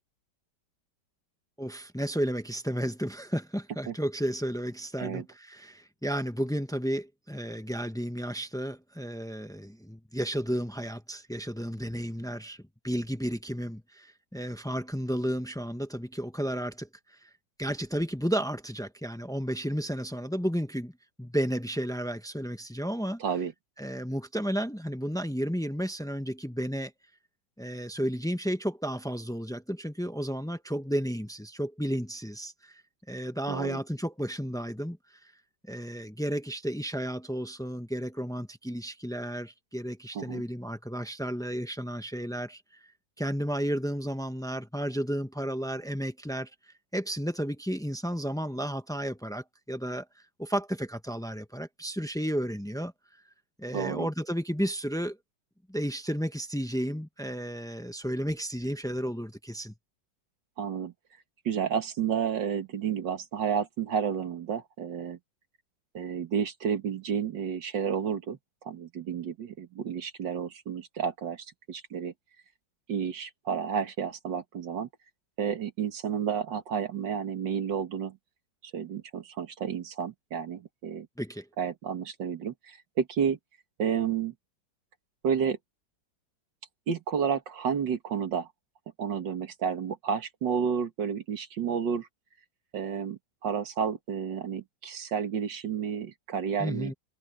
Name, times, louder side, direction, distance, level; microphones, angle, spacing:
voice 1, 1.6-17.3 17.6-20.9 21.2-23.2 23.8-26.9 27.6-32.8 33.1-35.0 35.6-42.8 43.2-46.5 46.9-50.1 50.4-52.9 53.6-55.2 55.7-59.7 81.2-81.5 96.6-96.9, equal, 5° left, 0.3 m, -32 dB
voice 2, 23.2-23.5 33.5-33.8 40.2-40.4 53.7-54.1 60.6-60.9 61.5-65.2 65.9-68.4 68.6-72.1 72.9-74.9 75.4-78.2 78.7-81.1 81.6-83.4 83.8-84.3 85.2-85.6 86.9-88.5 89.0-92.1 92.7-96.9, right 7 dB, 65° right, 2.2 m, -31 dB
omnidirectional pair, 2.1 m